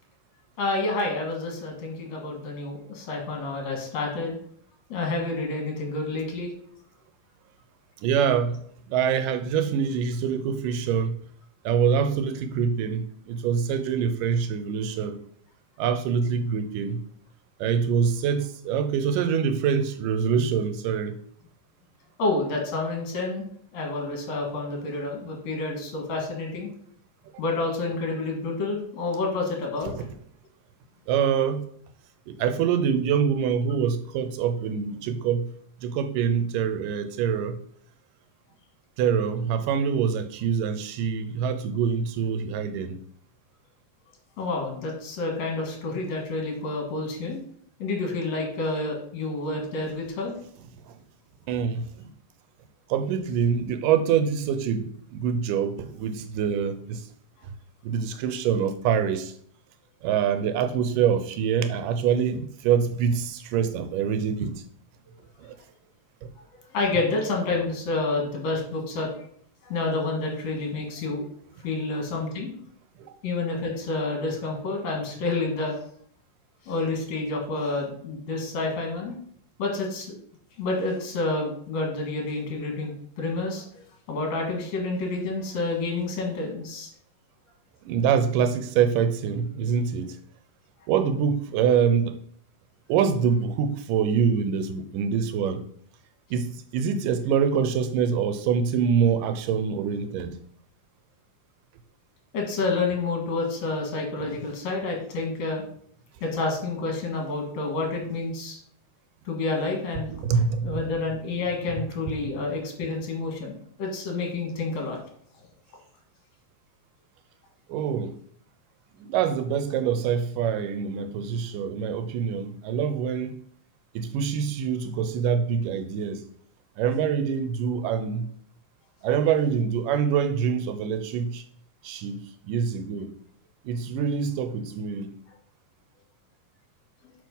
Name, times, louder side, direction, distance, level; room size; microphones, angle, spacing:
voice 1, 0.6-4.4 4.9-6.5 22.2-23.4 23.7-26.7 27.4-29.9 44.4-47.4 47.8-50.4 66.7-69.1 69.6-71.2 71.6-72.5 73.2-75.7 76.7-79.1 79.6-80.1 80.6-83.6 84.1-86.9 102.3-105.6 106.2-108.6 109.2-110.1 110.6-115.0, left 3 dB, 60° left, 3.1 m, -29 dB
voice 2, 8.0-8.6 8.9-11.2 11.6-15.2 15.8-17.0 17.6-21.2 29.9-30.1 31.1-31.7 32.3-35.5 35.8-37.6 39.0-43.0 50.9-51.0 51.5-52.1 52.9-57.1 57.8-59.3 60.0-64.5 65.4-65.6 66.2-66.3 87.9-90.2 90.9-92.2 92.9-95.6 96.3-100.4 104.2-104.4 110.2-110.8 112.2-112.3 117.7-118.1 119.0-123.3 123.9-126.2 126.8-128.3 129.0-131.4 131.8-133.1 133.6-135.1, right 7 dB, 85° right, 2.4 m, -25 dB
7.6 x 5.2 x 5.4 m
omnidirectional pair, 3.7 m